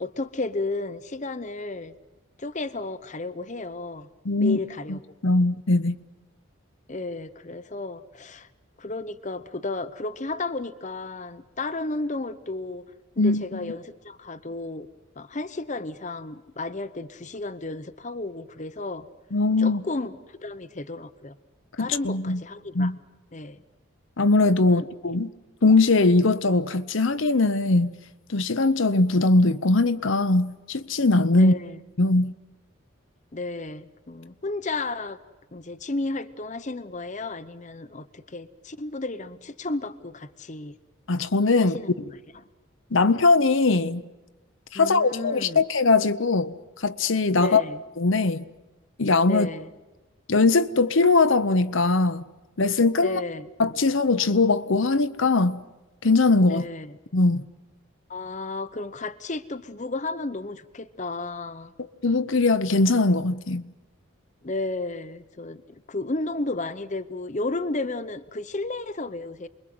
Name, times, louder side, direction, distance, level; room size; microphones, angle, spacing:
voice 1, 0.0-1.9 2.4-4.1 4.4-5.0 6.9-8.5 8.8-12.8 13.2-14.9 15.2-19.1 19.6-21.4 21.8-22.9 23.3-23.6 24.6-24.9 31.3-31.8 33.3-35.2 35.5-40.8 41.6-42.2 44.7-45.6 47.4-47.8 49.3-49.7 53.0-53.5 56.5-57.0 58.1-61.7 64.4-69.5, left 2 dB, 35° left, 0.8 m, -33 dB
voice 2, 4.2-4.6 4.9-5.0 5.2-5.9 13.2-13.7 19.3-19.8 21.8-22.4 22.7-23.0 24.2-25.3 25.6-28.0 28.3-31.5 32.0-32.3 41.1-41.8 42.9-44.0 44.7-47.6 48.0-48.4 49.0-49.5 50.3-52.2 52.6-53.2 53.6-55.6 56.0-56.7 57.1-57.4 62.0-63.6, left 3 dB, 65° left, 0.8 m, -21 dB
28.5 x 22.5 x 7.8 m
head